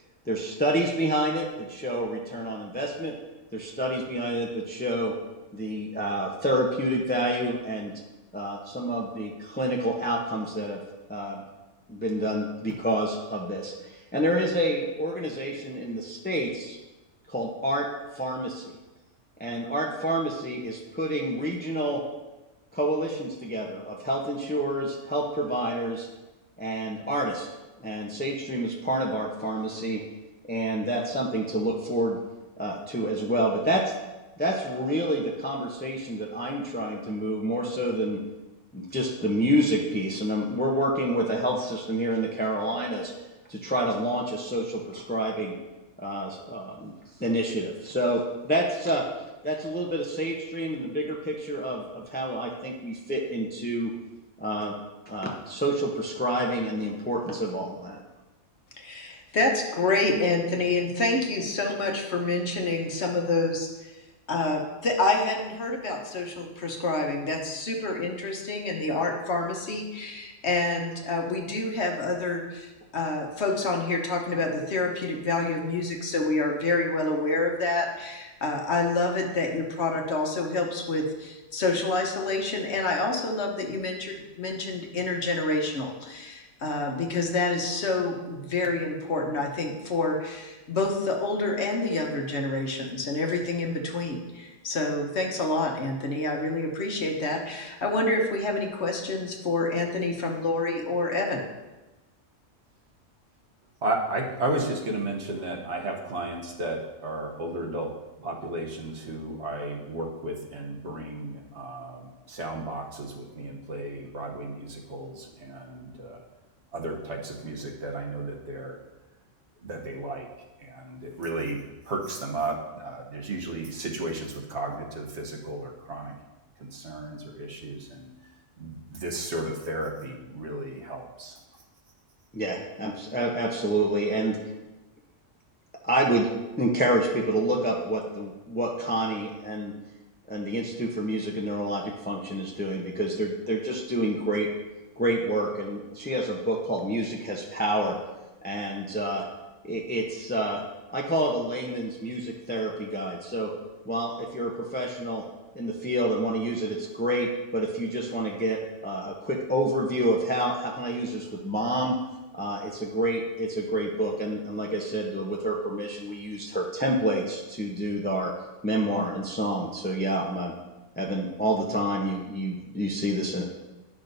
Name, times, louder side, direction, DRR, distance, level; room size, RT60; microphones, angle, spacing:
voice 1, 0.3-3.1 3.5-5.1 5.5-7.9 8.3-10.8 11.1-11.4 11.9-16.8 17.3-17.9 18.1-18.8 19.4-22.0 22.7-26.1 26.6-27.5 27.8-30.0 30.4-32.2 32.6-33.9 34.4-38.2 38.7-43.1 43.5-45.6 46.0-46.9 47.2-49.0 49.4-53.9 54.4-54.7 55.1-58.0 132.3-134.4 135.8-136.3 136.6-139.7 140.3-144.5 145.0-148.0 148.4-149.2 149.6-150.6 150.9-153.5 153.9-155.2 155.5-161.9 162.3-168.3 168.6-170.5 171.0-173.4, right 1 dB, 10° left, -2 dB, 0.5 m, -28 dB
voice 2, 58.8-63.9 64.3-101.4, left 2 dB, 60° left, 1 dB, 1.2 m, -28 dB
voice 3, 103.8-107.9 108.2-116.2 116.7-118.8 119.6-120.3 120.6-121.6 121.9-126.1 126.6-128.1 128.6-131.3, right 2 dB, 65° right, 1 dB, 1.2 m, -33 dB
10.0 x 6.1 x 2.6 m, 1.1 s
omnidirectional pair, 1.3 m